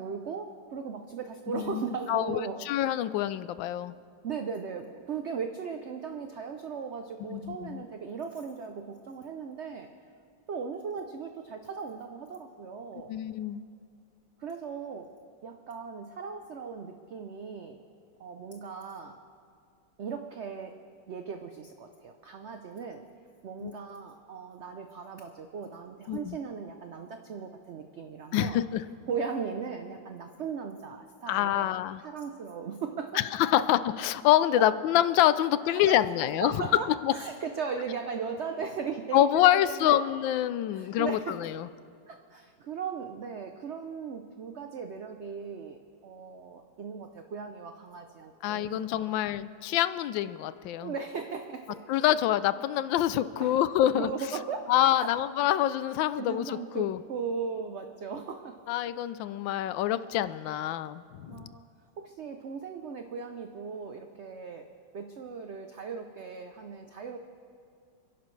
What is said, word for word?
놀고 그리고 막 집에 다시 아 돌아온다고. 외출하는 고양이인가 봐요. 네네네. 그게 외출이 굉장히 자연스러워 가지고 처음에는 되게 잃어버린 줄 알고 걱정을 했는데 또 어느 순간 집을 또 잘 찾아온다고 하더라고요. 음. 그래서 약간 사랑스러운 느낌이 어 뭔가 이렇게 얘기해 볼 수 있을 것 같아요. 강아지는 뭔가 어 나를 바라봐 주고 나한테 음. 헌신하는 약간 남자친구 같은 느낌이라면 고양이는 약간 나쁜 남자 스타일의 아. 사랑스러움. 어 근데 나쁜 남자가 좀 더 끌리지 않나요? 그쵸. 이제 약간 여자들이 거부할 수 얘기하기에는 없는 그런 네. 거잖아요. 그런 네 그런 두 가지의 매력이 어 있는 것 같아요, 고양이와 아 강아지한테. 이건 정말 취향 문제인 것 같아요. 아 네. 둘 다 좋아요. 나쁜 남자도 좋고 아 나만 바라봐 주는 사람도 너무 좋고. 좋고 맞죠. 아 이건 정말 어렵지 않나. 아 혹시 동생분의 고양이도 이렇게 외출을 자유롭게 하는 자유롭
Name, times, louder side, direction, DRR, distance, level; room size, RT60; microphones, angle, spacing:
voice 1, 0.0-2.6 4.2-9.9 10.5-13.2 14.4-15.1 15.4-17.8 18.2-19.2 20.0-20.7 21.1-23.1 23.4-28.6 29.1-33.2 33.6-33.7 34.6-34.7 35.7-36.0 36.4-40.0 40.7-41.5 42.1-49.3 50.8-51.8 53.4-53.6 53.9-54.7 55.0-55.1 56.2-58.6 59.9-60.1 61.3-61.6 62.0-64.7 64.9-67.2, right 6 dB, 80° right, 6 dB, 0.6 m, -38 dB
voice 2, 2.1-3.9 7.3-7.8 13.1-13.6 23.6-23.7 26.1-26.4 28.3-28.8 31.3-32.0 33.1-36.7 37.0-37.1 39.1-41.7 48.4-50.9 51.9-54.1 54.7-57.0 58.7-61.5, left 12 dB, 85° left, 14 dB, 1.3 m, -26 dB
28.5 x 11.0 x 3.2 m, 2.3 s
omnidirectional pair, 2.0 m